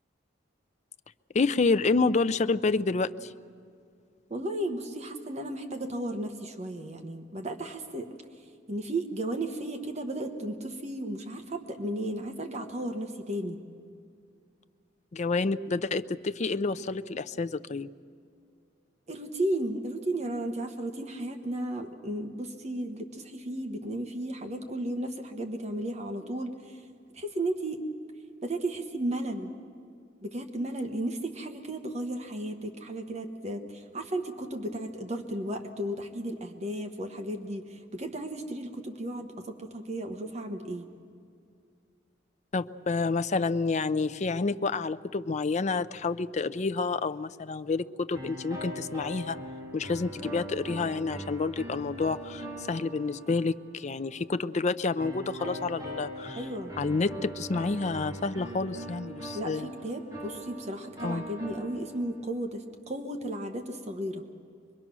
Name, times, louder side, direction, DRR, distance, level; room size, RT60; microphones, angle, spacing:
voice 1, 1.3-3.3 15.1-17.9 42.5-49.4 49.7-56.4 56.8-59.7 61.0-61.2, left 3 dB, 40° left, 12 dB, 0.5 m, -29 dB
voice 2, 4.3-8.1 8.7-13.6 19.1-26.8 27.1-27.8 28.4-29.5 30.2-40.9 56.3-56.7 59.3-64.2, right 1 dB, 35° right, 5 dB, 1.1 m, -34 dB
sound 1, 48.1-53.9 55.0-62.4, right 1 dB, 20° right, 2.4 m, -41 dB
24.5 x 22.0 x 6.1 m, 2.3 s
head